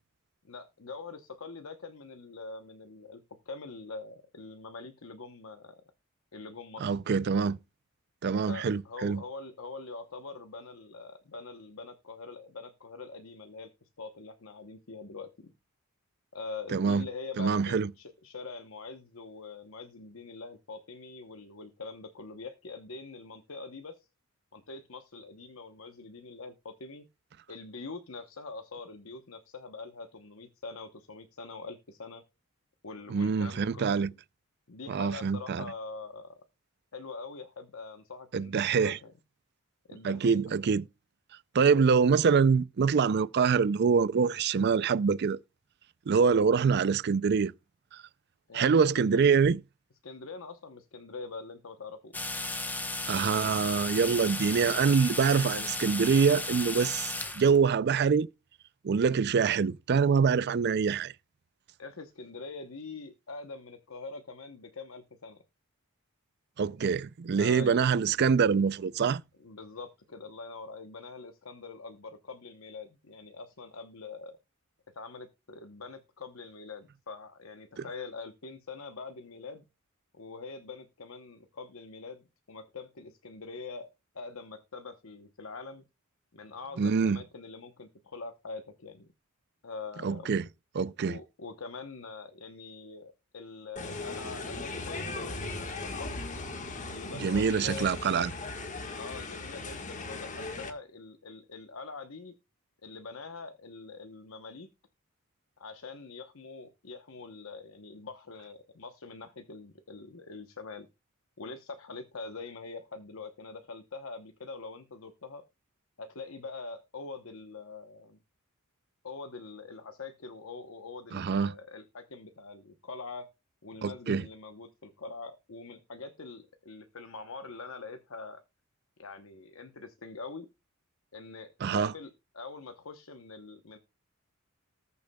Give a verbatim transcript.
لا، جوهر الصقلي ده كان من ال من ال- الحكام ال- المماليك اللي جم اللي جم آه، مصر. اوكي تمام. تمام، ده حلو هو حلو. هو ال- هو اللي يعتبر بنى ال- بنى ال- بنى القاهرة بنى القاهرة القديمة اللي هي الفسطاط اللي احنا قاعدين فيها دلوقتي. آه، دي تمام اللي هي بقى تمام، حلو. كانت ش- شارع المعز والمعز لدين الله الفاطمي وال- والكلام ده كله بيحكي قد ايه ان المنطقة دي بس منطقة مصر القديمة والمعز لدين الله الفاطمي. البيوت نفسها آثار، البيوت نفسها بقى لها ثمانمائة سنة و900 سنة و1000 سنة وال- امم والكلام ده فهمت كله. عليك. دي اه حلقة فهمت صراحة عليك. حلوة قوي، أحب أنصحك إن أنت تتفرج الدحيح. عليها. الدحيح اكيد آه. اكيد. طيب لو مثلا نطلع من القاهرة اللي هو نروح الشمال حبة كده، اللي هو لو رحنا على اسكندرية، حلوة يعني اسكندرية دي؟ اسكندرية، أنا أصلا من اسكندرية بقى اللي أنت ما تعرفوش. اها، يلا اديني. انا اللي بعرف عن اسكندرية انه بس جوها بحري والاكل فيها حلو، تاني ما بعرف عنها اي حاجة. يا أخي اسكندرية دي أقدم من القاهرة كمان بكام ألف سنة. اوكي، اللي هي آه بناها يعني الاسكندر المفروض، صح؟ بالظبط كده، الله ينور عليك، بناها الإسكندر الأكبر قبل الميلاد، يعني أصلا قبل، اتعملت اتبنت قبل الميلاد، فيعني تخيل ألفين سنة بعد الميلاد وهي اتبنت كمان قبل الميلاد. ومكتبة الإسكندرية أقدم مكتبة في في العالم، من أعظم امم الأماكن اللي ممكن تدخلها في حياتك يعني. آه اوكي اوكي. و- وكمان آه، يعني ال... أنا أنا متخيل دلوقتي قدام البحر، البلد جميلة شكلها نفسها. القلعة دي. اه جميلة جدا، ولو دخلتها ال... ال... القلعة دي اللي بناها ال- المماليك عشان يحموا يحموا ال- يعني البحر، مصر من ناحية ال- ال- الشمال. ولسه بحالتها زي ما هي لحد دلوقتي. أنا دخلتها قبل كده، ولو أنت زرتها هتلاقي بقى أوض ال أوض ال- العساكر وأو- وأوض ال- اها. الحاكم بتاع القلعة، والمسجد اوكي. اللي موجود في القلعة. ومن الحاجات ال- اللي في المعمار اللي أنا لقيتها يعني انترستنج قوي، إن اها. قبل أول ما تخش من ال...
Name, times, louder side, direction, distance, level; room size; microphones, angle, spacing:
voice 1, 0.4-3.2 3.5-5.7 6.3-7.0 8.5-13.7 14.0-15.3 16.3-24.1 24.5-27.0 27.5-32.2 32.8-34.0 34.7-36.4 36.9-39.1 39.9-40.4 48.5-49.3 50.0-52.2 61.8-65.4 67.4-67.8 69.4-74.4 74.9-79.6 80.1-83.9 84.1-85.8 86.3-89.1 89.6-90.5 91.0-96.2 96.9-98.0 98.9-102.3 102.8-104.7 105.6-110.9 111.4-115.4 116.0-118.2 119.0-123.3 123.6-128.4 129.0-130.5 131.1-133.8, left 4 dB, 65° left, 1.0 m, -44 dB
voice 2, 6.8-7.6 8.2-9.2 16.7-17.1 17.4-17.9 33.1-34.1 34.9-35.6 38.3-39.0 40.0-40.8 41.5-45.4 46.1-47.5 48.5-49.6 53.1-58.3 58.8-61.1 66.6-69.2 77.8-77.9 86.8-87.2 90.0-90.5 90.7-91.2 97.2-98.3 121.1-121.5 123.8-124.2 131.6-131.9, right 5 dB, 50° right, 0.4 m, -25 dB
electro toothbrush with head away, 52.1-57.6, left 2 dB, 10° left, 0.9 m, -35 dB
newjersey OC jillysambiance, 93.8-100.7, left 3 dB, 35° left, 1.5 m, -38 dB
19.0 x 6.9 x 2.3 m
head